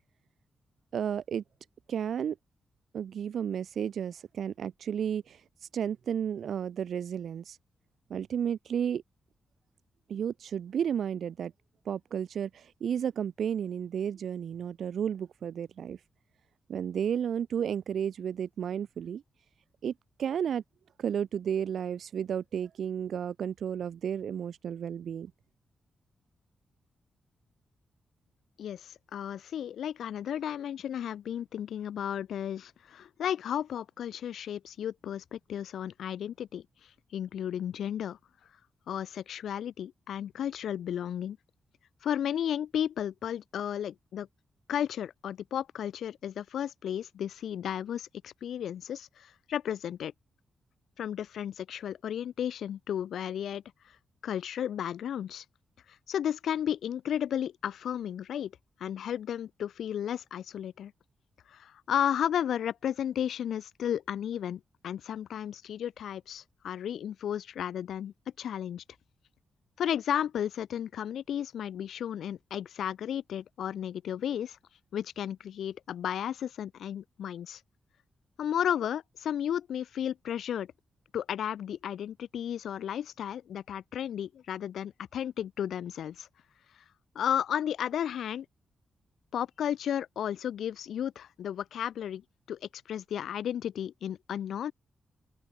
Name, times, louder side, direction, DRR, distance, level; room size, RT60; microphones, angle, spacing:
voice 1, 0.9-1.4 1.9-2.4 2.9-5.4 5.7-7.6 8.1-9.0 10.1-11.5 11.9-16.0 16.7-19.2 19.8-19.9 20.2-20.6 21.0-25.3, right 8 dB, 70° right, 6.8 m, -32 dB
voice 2, 28.6-36.6 37.1-38.2 38.9-41.4 42.0-44.3 44.7-50.1 51.0-53.6 54.2-55.4 56.1-58.5 58.8-60.9 61.5-68.8 69.8-74.6 74.9-77.6 78.4-80.7 81.1-86.3 87.1-88.5 89.3-94.7, left 9 dB, 85° left, 4.3 m, -33 dB
open air
cardioid pair, 115°, 0 cm